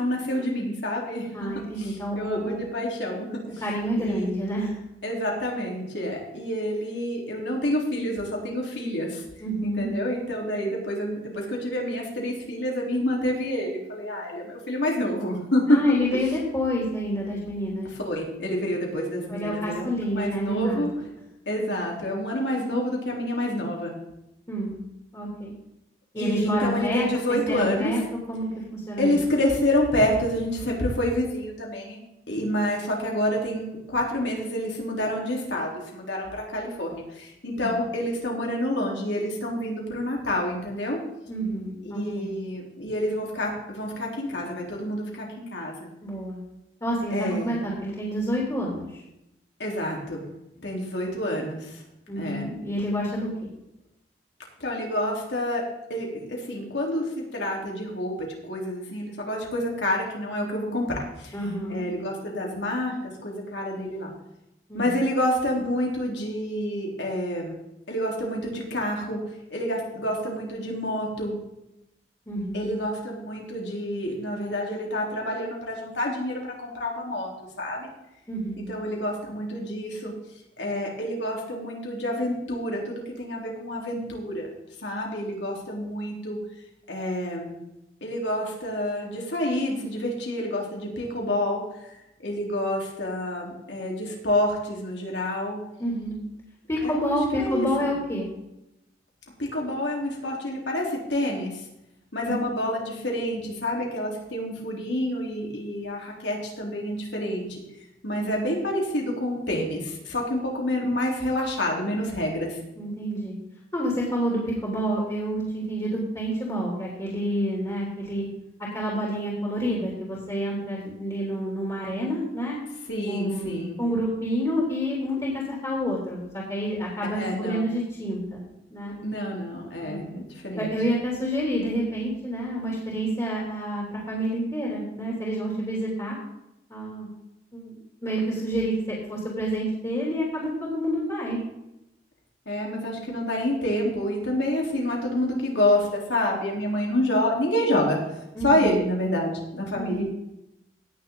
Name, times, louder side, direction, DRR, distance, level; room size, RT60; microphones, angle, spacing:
voice 1, 0.0-3.6 4.0-4.5 5.0-9.2 9.6-16.0 18.0-19.9 20.2-20.9 21.5-23.9 26.2-28.0 29.0-32.0 32.3-41.0 41.8-45.7 47.1-47.5 49.6-50.3 50.6-51.8 52.2-52.5 54.6-55.6 55.9-61.3 61.7-64.1 64.7-69.2 69.5-71.4 72.5-77.3 77.6-77.9 78.6-80.1 80.6-84.5 84.8-86.4 86.9-87.5 88.0-92.0 92.2-95.6 96.8-97.9 99.4-101.6 102.1-107.6 108.0-112.6 122.9-123.8 127.1-127.7 129.0-130.7 142.5-148.0 148.4-150.0, left 1 dB, 80° left, -1 dB, 3.7 m, -28 dB
voice 2, 1.3-2.6 3.6-4.8 9.4-9.9 15.7-17.9 19.3-20.9 24.5-24.8 25.1-25.5 26.1-28.0 28.3-29.2 37.5-37.8 41.3-42.3 46.0-46.4 46.8-49.0 52.1-53.5 61.3-61.8 64.7-65.0 72.3-72.7 78.3-78.7 95.8-96.2 96.7-98.3 102.2-102.3 108.1-108.4 112.8-113.3 113.7-118.2 118.7-122.6 123.1-128.4 128.7-128.9 129.8-130.2 130.6-136.2 136.7-137.1 137.5-141.4 148.3-148.7 149.7-150.0, equal, 20° left, -4 dB, 3.0 m, -28 dB
18.0 x 7.2 x 3.9 m, 0.87 s
head